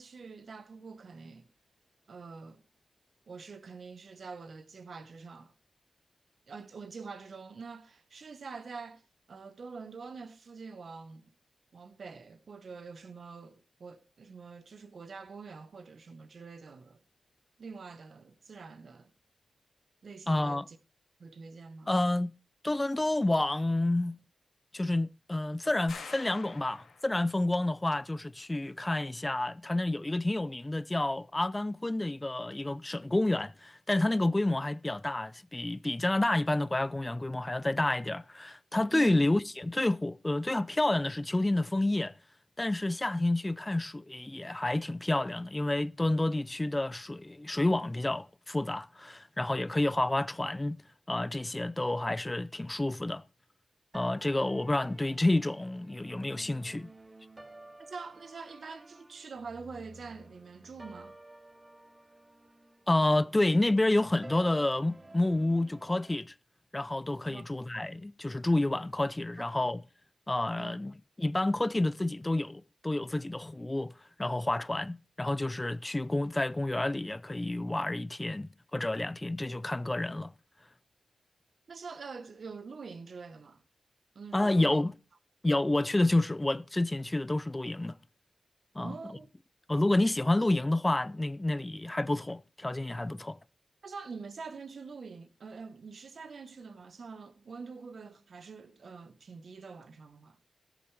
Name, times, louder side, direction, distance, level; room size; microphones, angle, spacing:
voice 1, 0.0-1.5 2.1-2.6 3.3-5.5 6.5-9.0 9.3-11.3 11.7-17.0 17.6-19.1 20.0-20.8 21.2-21.9 38.9-39.2 57.9-61.2 67.2-67.5 69.4-69.8 70.5-70.8 81.7-83.6 84.1-84.8 88.8-89.3 93.8-100.4, right 4 dB, 70° right, 1.0 m, -45 dB
voice 2, 20.3-20.7 21.9-22.3 22.6-24.2 24.7-42.1 42.6-50.8 51.1-53.2 53.9-56.9 62.9-66.3 66.7-69.8 70.3-70.9 71.2-73.9 74.2-80.3 84.3-84.9 85.4-88.0 88.8-88.9 89.7-93.4, left 2 dB, 25° left, 0.5 m, -29 dB
sound 1, 25.9-27.4, left 5 dB, 85° left, 2.1 m, -47 dB
sound 2, 53.9-66.2, right 2 dB, 35° right, 1.8 m, -53 dB
12.5 x 11.0 x 3.3 m
cardioid pair, 50°, 0 cm